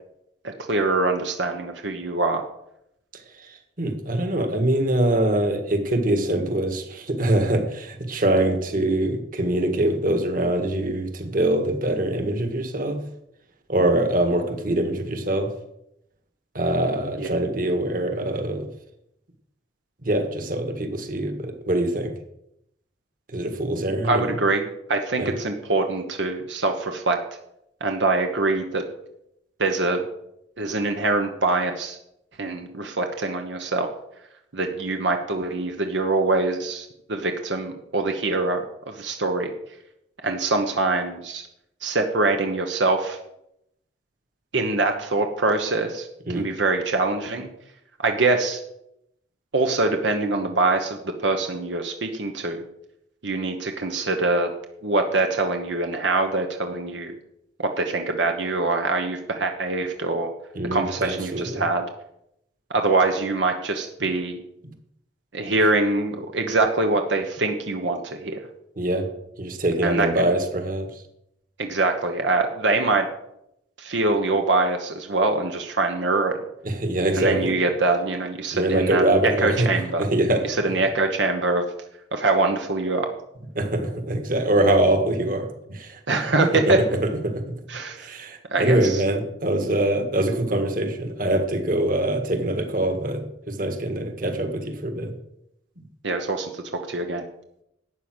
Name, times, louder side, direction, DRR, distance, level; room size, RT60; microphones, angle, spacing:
voice 1, 0.4-2.4 17.2-17.3 24.0-27.2 27.8-28.8 29.6-30.0 30.6-32.0 32.4-33.9 34.5-39.5 40.2-41.4 41.8-43.2 44.5-47.5 48.0-48.6 49.5-52.6 53.2-54.5 54.8-57.1 57.6-60.3 60.7-61.8 62.7-64.4 65.3-68.4 69.8-70.1 71.6-73.1 73.8-76.4 77.1-80.1 80.4-81.6 82.1-83.1 86.1-86.8 87.7-88.1 88.5-89.0 96.0-97.2, right 3 dB, 85° right, 4 dB, 1.2 m, -24 dB
voice 2, 3.4-13.0 13.7-15.5 16.5-18.7 20.0-22.1 23.3-24.3 25.2-25.3 46.3-46.4 60.6-61.6 68.8-69.1 69.4-70.9 76.6-77.5 78.5-79.7 80.0-80.4 83.6-86.2 86.6-86.7 87.2-87.4 88.0-95.1, right 1 dB, 50° right, 6 dB, 1.8 m, -23 dB
12.5 x 8.8 x 6.3 m, 0.80 s
head